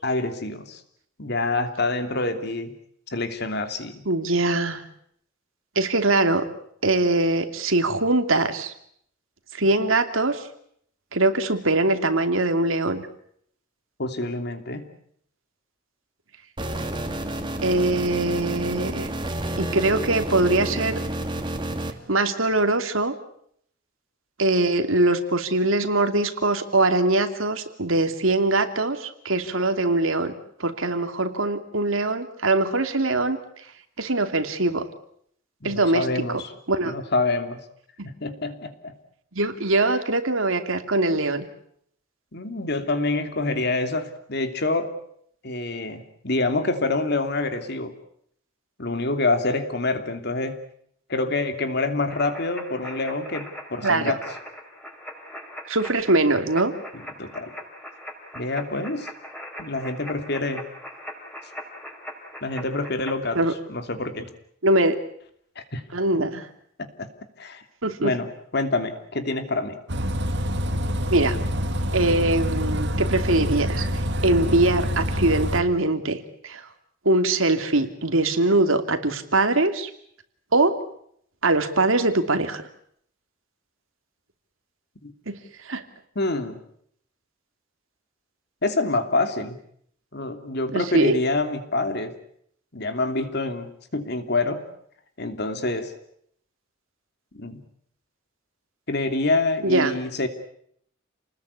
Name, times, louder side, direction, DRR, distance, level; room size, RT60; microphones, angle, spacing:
voice 1, 0.0-0.8 1.2-2.7 3.1-4.0 14.0-14.9 35.6-36.4 36.8-37.6 38.0-38.9 42.3-44.9 45.4-47.9 48.8-50.6 51.1-54.2 56.9-57.5 58.3-59.1 59.6-60.6 62.4-63.4 63.7-64.3 65.6-65.8 66.8-67.1 67.4-67.6 68.0-69.8 85.0-85.1 86.1-86.6 88.6-89.6 90.1-92.1 92.7-94.6 95.2-95.9 97.3-97.6 98.9-100.3, left 2 dB, 55° left, 8 dB, 2.8 m, -26 dB
voice 2, 4.0-4.8 5.7-6.5 6.8-8.7 9.6-10.4 11.1-13.1 17.6-19.1 19.6-21.0 22.1-23.1 24.4-30.3 30.6-33.4 34.0-34.9 35.6-36.4 36.7-36.9 38.0-38.1 39.3-41.5 53.8-54.2 55.7-56.7 63.3-63.5 64.6-65.0 65.9-66.5 67.8-68.1 71.1-71.4 71.9-76.6 77.0-79.9 80.5-80.8 81.4-82.6 85.3-85.4 85.6-85.8 90.7-91.2 99.6-99.9, right 2 dB, 80° right, 7 dB, 2.8 m, -22 dB
sound 1, 16.6-21.9, right 1 dB, 25° right, 2.6 m, -30 dB
sound 2, 52.1-63.2, equal, 5° left, 4.8 m, -40 dB
Bus, 69.9-75.6, equal, 60° right, 1.9 m, -26 dB
29.5 x 20.0 x 8.4 m, 0.68 s
head